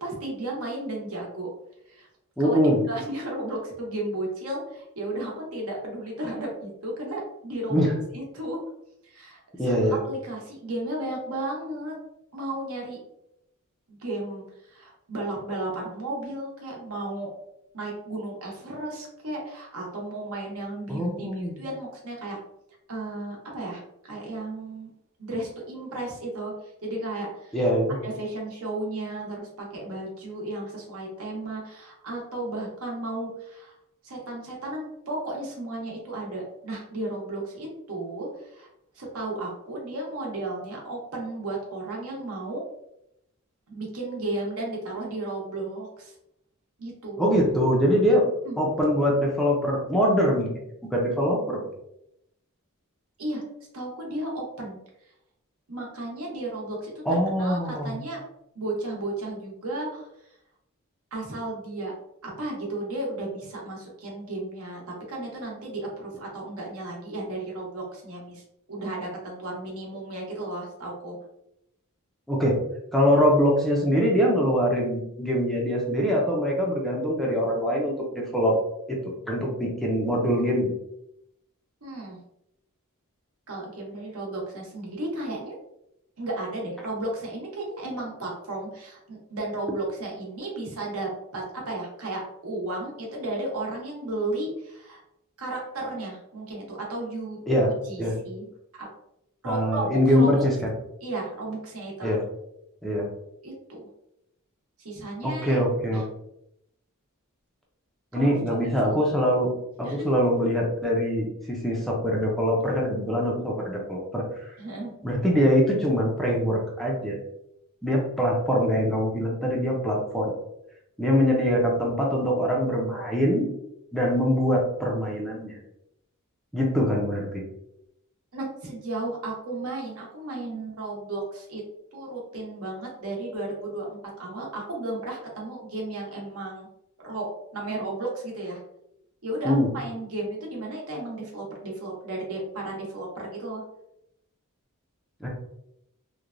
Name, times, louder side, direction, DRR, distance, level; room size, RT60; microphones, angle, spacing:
voice 1, 0.0-1.5 1.9-2.1 2.4-2.6 2.9-8.6 9.0-11.9 12.3-13.0 13.9-17.3 17.7-22.4 22.9-24.9 25.2-27.6 28.0-33.8 34.0-38.7 38.9-42.6 43.7-46.1 46.8-47.2 48.4-48.6 53.2-53.4 53.7-54.8 55.7-56.9 57.4-58.2 58.5-60.1 61.1-61.9 62.2-68.4 68.7-71.1 81.8-82.2 83.5-85.6 86.2-95.0 95.4-97.4 97.8-98.9 99.4-99.8 100.1-100.4 101.0-102.1 103.4-103.8 104.8-105.6 105.9-106.0 108.1-108.4 108.8-108.9 109.8-110.1 114.6-114.9 128.3-131.6 131.9-136.7 137.0-137.3 137.5-138.6 139.2-143.6, right 2 dB, 70° right, -2 dB, 0.9 m, -34 dB
voice 2, 2.4-2.8 7.7-7.9 9.6-10.0 20.9-21.6 27.5-28.0 47.2-48.3 48.6-50.5 50.9-51.6 57.1-57.9 72.3-72.6 72.9-78.6 78.9-79.0 79.3-80.7 97.5-97.7 98.0-98.1 99.5-100.5 102.0-102.2 102.8-103.1 105.2-106.0 108.1-109.5 109.8-114.2 115.0-117.2 117.8-120.3 121.0-123.5 123.9-125.6 126.5-127.4 139.4-139.7 145.2-145.3, equal, ahead, -3 dB, 0.4 m, -23 dB
3.1 x 2.2 x 2.4 m, 0.80 s
head